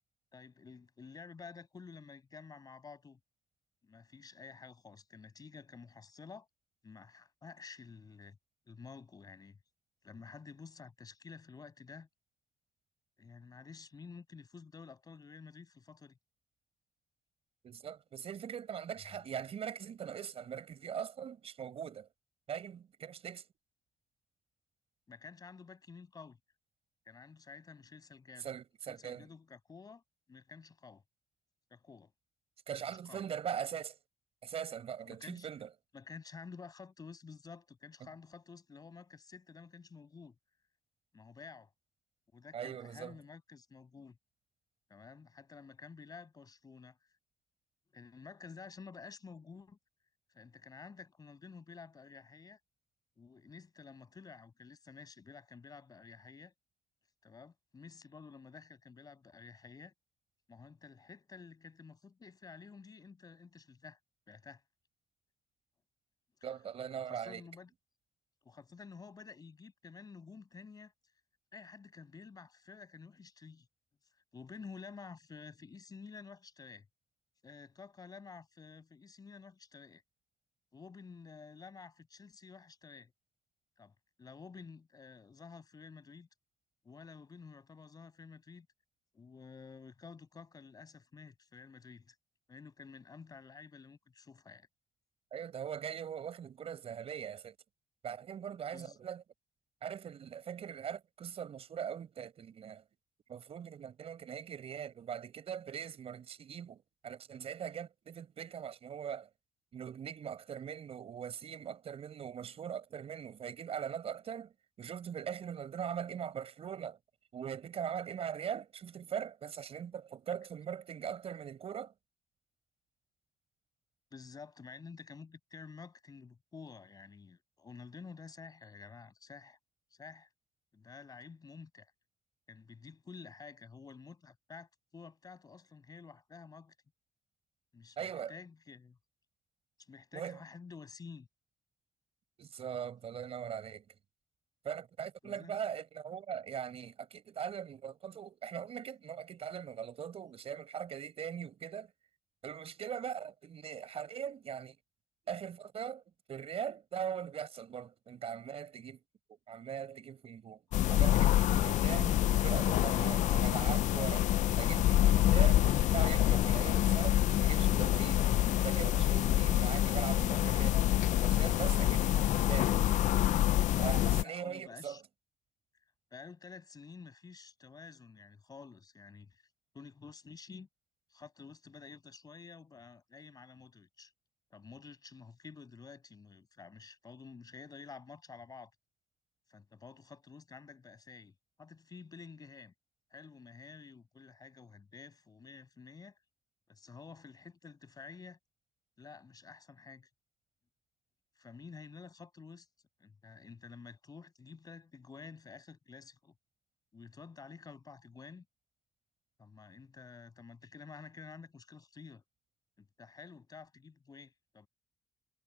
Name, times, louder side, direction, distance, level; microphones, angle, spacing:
voice 1, 0.3-3.2 3.8-6.5 6.8-8.4 8.7-9.6 10.0-12.1 13.2-16.2 25.1-26.4 27.1-28.5 28.9-30.0 30.3-31.0 31.7-32.1 32.9-33.3 35.0-35.5 35.9-40.4 41.1-41.7 42.3-44.2 44.9-47.0 47.9-49.8 50.3-52.6 53.2-56.5 57.2-59.9 60.5-64.0 64.3-64.6 66.9-67.7 68.4-70.9 71.5-73.7 74.3-76.9 77.4-80.0 80.7-83.1 83.8-83.9 84.2-86.3 86.8-88.7 89.1-92.2 92.5-94.7 98.7-99.0 124.1-129.6 130.0-130.3 130.7-131.9 132.5-136.7 137.7-139.0 139.8-141.3 145.2-145.5 174.2-175.0 176.1-179.4 179.7-180.7 181.1-184.1 184.5-188.7 189.5-192.7 193.1-196.2 196.7-198.4 199.0-200.1 201.4-202.7 203.0-206.3 206.9-208.5 209.4-212.2 212.8-214.7, left 5 dB, 30° left, 7.2 m, -51 dB
voice 2, 17.6-22.1 22.5-23.4 28.4-29.3 32.7-34.0 34.4-35.7 42.5-43.2 66.4-67.4 95.3-97.6 98.0-99.2 99.8-102.8 103.3-109.3 109.7-117.0 117.3-121.9 138.0-138.3 140.1-140.4 142.4-144.0 144.6-151.9 152.4-154.8 155.3-156.0 156.3-159.0 159.5-160.6 160.9-170.7 171.2-172.7 173.8-175.0, right 8 dB, 55° right, 5.3 m, -41 dB
sound 1, 160.7-174.2, left 13 dB, 90° left, 0.5 m, -27 dB
cardioid pair, 155°, 12 cm